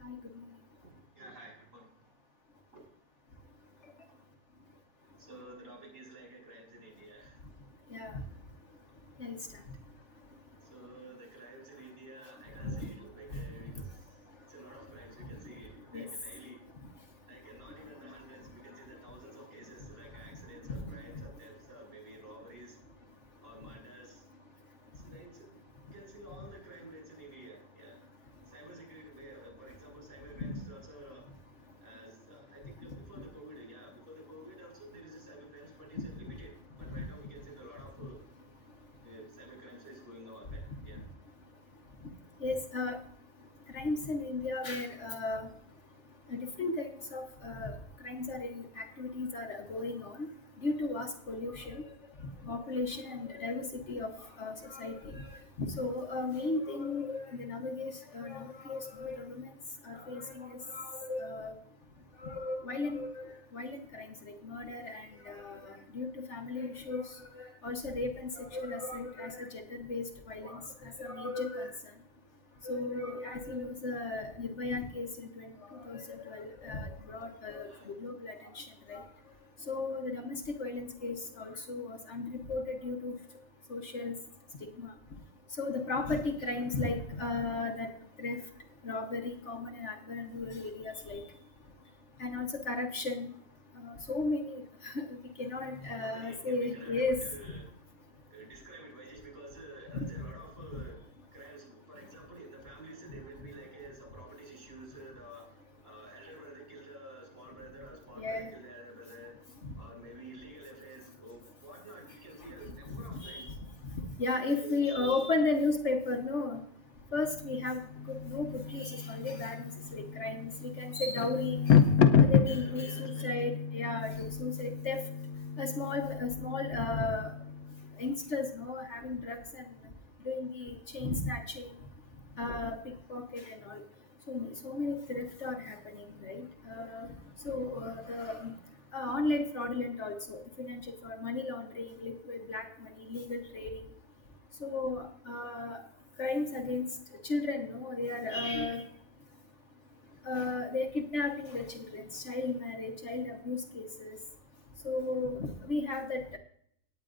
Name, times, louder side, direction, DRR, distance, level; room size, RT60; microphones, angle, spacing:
voice 1, 0.8-2.1 2.7-2.9 5.2-7.5 8.3-8.4 10.6-14.2 14.5-16.6 17.3-22.8 23.4-24.3 25.0-25.6 25.9-28.0 28.5-31.2 31.8-36.5 36.8-38.2 39.0-41.0 77.7-78.0 95.9-97.7 98.3-101.0 101.3-109.3 109.8-113.6 114.5-114.8 122.4-123.3, right 1 dB, 60° right, -1 dB, 5.9 m, -51 dB
voice 2, 42.4-43.0 43.7-45.5 46.3-47.7 48.0-50.2 50.6-51.8 52.5-54.1 54.4-55.3 55.6-59.4 59.8-61.5 62.2-63.2 63.5-67.0 67.3-69.6 69.9-71.7 72.6-79.0 79.7-83.1 83.7-84.1 84.8-84.9 85.6-87.9 88.2-88.4 88.8-91.2 92.2-93.3 93.8-97.3 99.9-100.1 108.2-108.5 113.2-113.5 114.0-116.6 117.1-117.8 118.1-120.5 120.8-121.6 122.2-125.0 125.6-127.3 128.0-129.6 130.2-131.7 132.4-132.8 133.1-133.8 134.3-137.1 137.4-138.5 138.9-142.7 143.0-143.8 144.6-145.8 146.2-146.9 147.2-148.8 150.3-154.2 154.8-156.4, left 3 dB, 50° left, 4 dB, 1.3 m, -35 dB
sound 1, 117.1-127.9, left 7 dB, 75° left, 1.3 m, -30 dB
17.5 x 9.6 x 2.5 m, 0.66 s
omnidirectional pair, 1.6 m